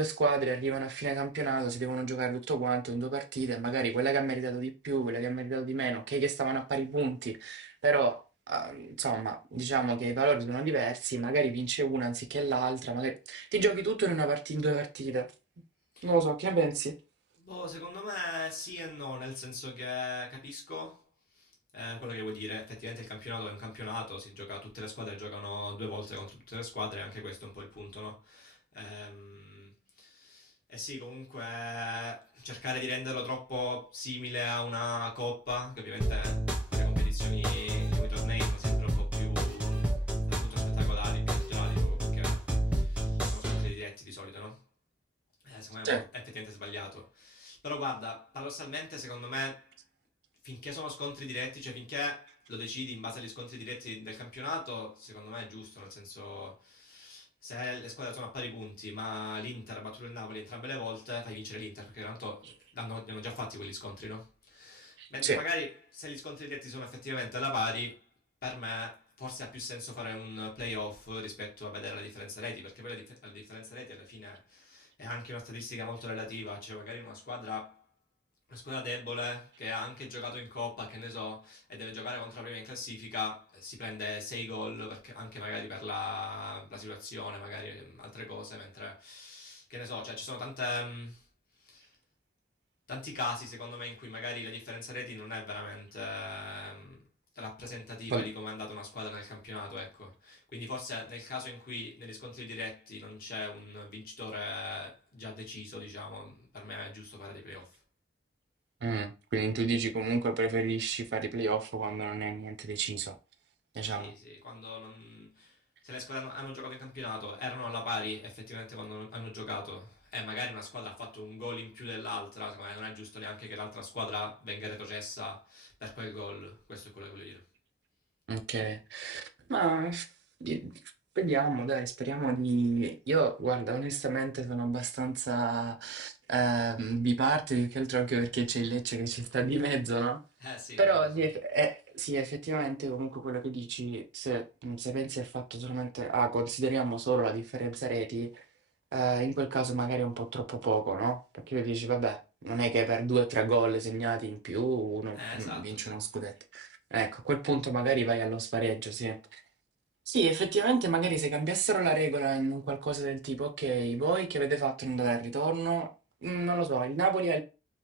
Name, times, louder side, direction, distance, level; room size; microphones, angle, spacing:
voice 1, 0.0-15.3 16.0-16.9 45.8-46.0 65.0-65.4 98.1-98.2 108.8-113.2 113.8-114.1 128.3-130.1 130.4-130.7 131.2-140.2 140.8-148.4 148.9-151.2 151.5-159.4 160.1-165.9 166.2-167.4, right 4 dB, 70° right, 0.4 m, -30 dB
voice 2, 17.4-21.0 21.4-21.5 21.7-40.0 40.4-42.4 42.7-44.6 45.4-49.7 50.4-68.0 68.4-77.8 78.5-91.2 91.7-91.9 92.9-97.0 97.4-107.7 114.0-115.5 115.8-127.4 140.4-141.3 155.1-156.0, left 2 dB, 55° left, 1.1 m, -39 dB
sound 1, 36.0-43.7, right 1 dB, 5° right, 0.5 m, -29 dB
3.3 x 2.1 x 2.8 m
head